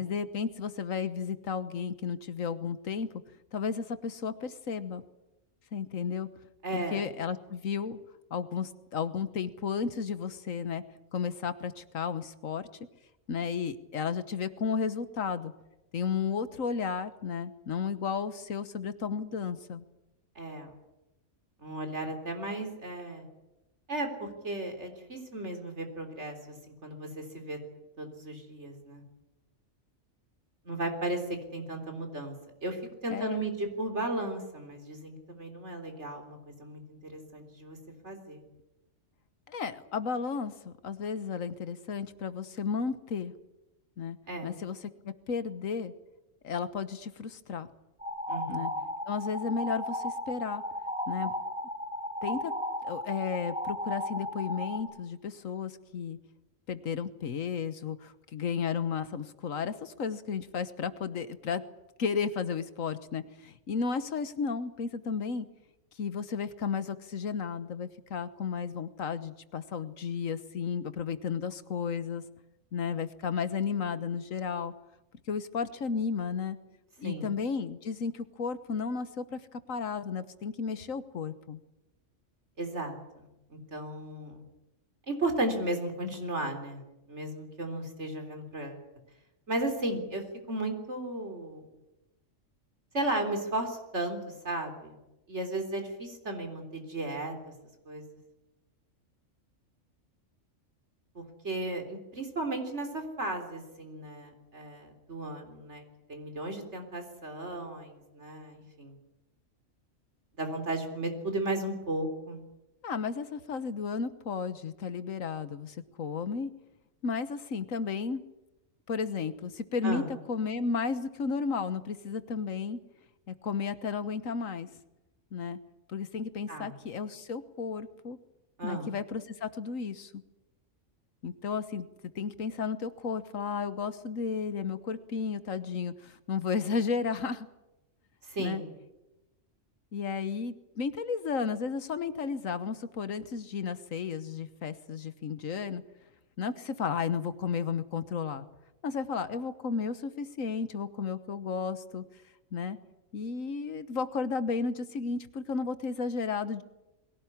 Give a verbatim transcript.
Mas de repente, se você vai visitar alguém que não te vê há algum tempo, talvez essa pessoa perceba, você entendeu? Porque É. ela te viu alguns algum tempo antes de você, né, começar a praticar o esporte, né, e ela já te vê com o resultado. Tem um outro olhar, né, não igual ao seu sobre a tua mudança. É, um olhar até mais, eh é, porque é difícil mesmo ver progresso, assim, quando você se vê todos os dias, né. Não vai parecer que tem tanta mudança. Eu fico tentando É. medir por balança, mas dizem que também não é legal, uma coisa muito interessante de você fazer. É, a balança, às vezes, ela é interessante para você manter, né, mas se É. você quer perder, ela pode te frustrar, né. Uhum. Então, às vezes, é melhor você esperar, né. Tenta, eh, procurar, assim, depoimentos de pessoas que perderam peso, que ganharam massa muscular, essas coisas que a gente faz para poder para querer fazer o esporte, né. E não é só isso não, pensa também que você vai ficar mais oxigenada, vai ficar com mais vontade de passar o dia, assim, aproveitando das coisas, né, vai ficar mais animada no geral, porque o esporte anima, né. E Sim. também dizem que o corpo não nasceu para ficar parado, né, você tem que mexer o corpo. Exato. Então, é importante mesmo continuar, né, mesmo que eu não esteja vendo pra mas assim, eu fico muito sei lá, eu me esforço tanto, sabe, e às vezes é difícil também manter dieta, essas coisas. Porque, principalmente nessa fase, assim, né, eh, do ano, né, que tem milhões de tentações, né, enfim. Dá vontade de comer tudo e mais um pouco. Ah, mas essa fase do ano pode, tá liberado, você come, mas assim, também, por exemplo, se permita Hã. comer mais do que o normal, não precisa também, eh, comer até não aguentar mais, né. Porque você tem que pensar Tá. que é o seu corpo, né, que vai Hã. processar tudo isso. Então, assim, você tem que pensar no teu corpo, falar: "Ah, eu gosto dele, é meu corpinho, tadinho, não vou exagerar", né. Sim. E aí, mentalizando, às vezes é só mentalizar, vamos supor, antes de ir nas ceias de festas de fim de ano, não é que você fala: "Ai, não vou comer, vou me controlar". Não, você vai falar: "Eu vou comer o suficiente, eu vou comer o que eu gosto, né, e vou acordar bem no dia seguinte, porque eu não vou ter exagerado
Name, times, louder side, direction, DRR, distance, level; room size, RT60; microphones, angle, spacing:
voice 1, 0.0-3.1 3.5-5.1 5.7-6.3 6.9-8.0 8.3-10.8 11.1-12.7 13.3-15.5 15.9-19.8 33.1-33.5 39.5-43.3 44.0-44.2 44.4-45.9 46.4-47.7 48.5-48.7 49.1-50.6 51.1-51.3 52.2-52.5 52.8-56.2 56.7-61.6 62.0-65.5 66.0-72.2 72.7-74.7 75.3-76.6 77.0-81.6 112.8-116.5 117.0-118.2 118.9-120.0 120.3-122.8 123.3-124.7 125.3-125.6 125.9-128.2 128.6-130.1 131.2-131.9 132.1-137.5 138.4-138.6 139.9-145.8 146.4-148.4 148.8-152.0 152.5-152.8 153.1-156.6, left 6 dB, 85° left, 13 dB, 1.6 m, -33 dB
voice 2, 6.6-7.0 20.4-20.7 21.6-23.2 23.9-26.6 26.8-27.6 28.0-29.0 30.7-31.2 31.5-32.3 32.6-37.8 38.0-38.4 44.3-44.5 48.3-48.7 77.0-77.3 82.6-84.4 85.1-86.8 87.1-88.8 89.5-91.7 92.9-94.2 94.4-94.9 95.3-97.4 97.9-98.0 101.1-105.8 106.1-108.9 110.4-112.4 119.8-120.1 126.5-126.7 128.6-128.9 138.2-138.7, right 2 dB, 60° right, 5 dB, 4.0 m, -35 dB
sound 1, 48.0-54.8, left 1 dB, 5° right, 2.6 m, -35 dB
22.0 x 17.0 x 10.0 m, 0.99 s
omnidirectional pair, 1.3 m